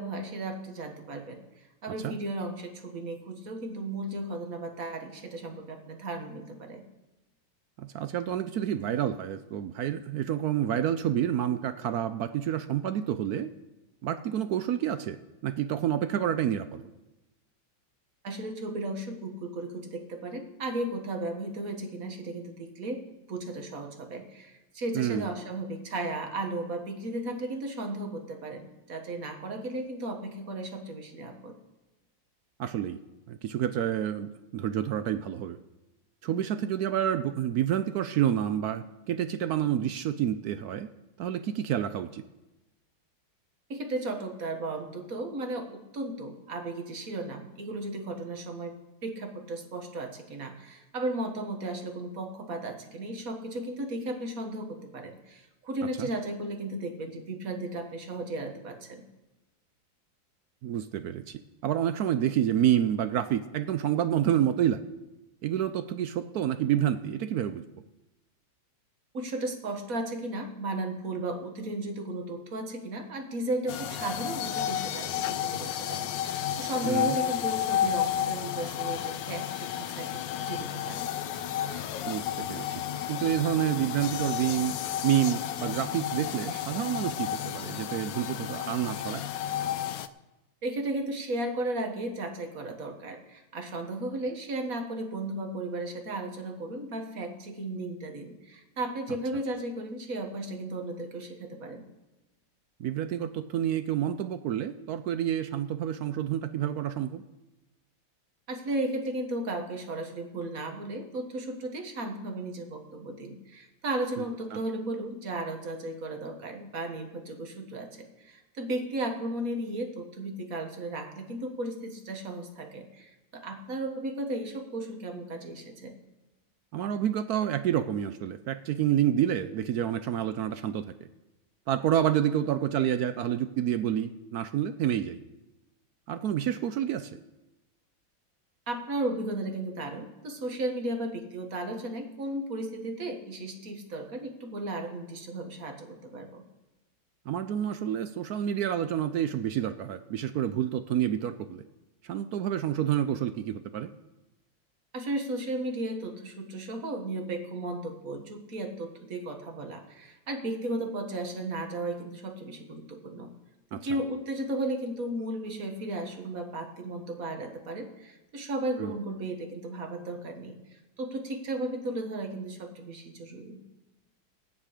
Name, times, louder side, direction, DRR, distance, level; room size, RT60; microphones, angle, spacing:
voice 1, 0.0-6.8 18.2-23.0 23.3-31.5 43.7-48.7 49.0-59.1 69.1-81.1 90.6-101.8 108.5-126.0 138.7-146.4 154.9-163.3 163.7-173.6, right 1 dB, 50° right, 4 dB, 1.6 m, -35 dB
voice 2, 7.8-13.5 14.0-16.8 24.9-25.3 32.6-33.0 33.3-35.6 36.2-40.9 41.2-42.2 56.0-56.1 60.6-64.8 65.4-67.6 76.8-77.2 82.0-82.8 83.1-84.7 85.0-89.2 102.8-107.2 114.2-114.6 126.7-131.1 131.7-135.2 136.1-137.2 147.3-151.6 152.0-153.9 163.7-164.0 168.8-168.9, right 10 dB, 75° right, 11 dB, 0.8 m, -28 dB
High pressure water pipe clearance, 73.7-90.1, left 10 dB, 75° left, 1.2 m, -32 dB
15.5 x 9.6 x 5.0 m, 1.0 s
omnidirectional pair, 2.1 m